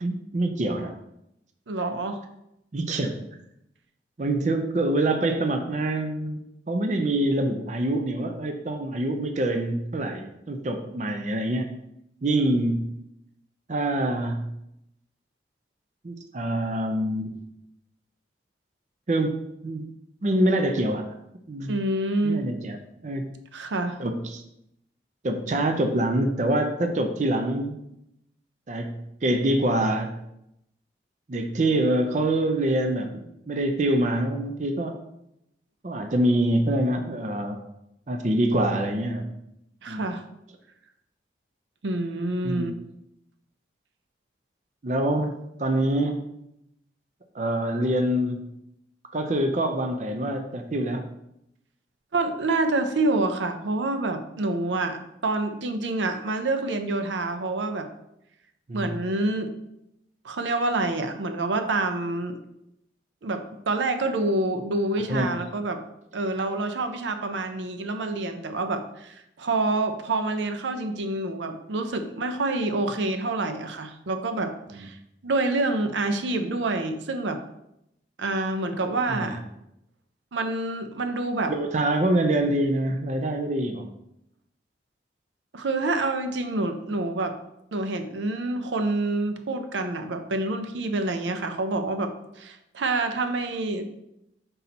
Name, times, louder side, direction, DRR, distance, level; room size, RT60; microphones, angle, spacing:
voice 1, 0.0-1.0 2.7-3.2 4.2-6.4 6.7-11.7 12.2-12.9 13.7-14.5 16.0-17.3 19.1-19.9 20.2-21.1 21.5-21.7 22.2-23.2 24.0-24.4 25.2-27.8 28.7-30.2 31.3-35.0 35.8-37.6 38.1-39.3 39.9-40.1 42.4-42.8 44.8-45.3 45.6-46.2 47.3-48.5 49.1-51.1 58.7-58.9 65.1-65.3 74.7-74.9 79.2-79.4 81.5-83.9, right 1 dB, 40° right, 5 dB, 0.5 m, -25 dB
voice 2, 1.7-2.2 21.7-22.5 23.5-24.0 39.8-40.2 41.8-42.7 52.1-57.9 58.7-59.5 60.2-62.4 63.2-65.8 66.1-75.0 75.2-77.4 78.2-79.4 80.3-81.5 85.5-87.3 87.7-93.9, right 2 dB, 85° right, 8 dB, 0.6 m, -27 dB
5.4 x 4.2 x 4.1 m, 0.82 s
head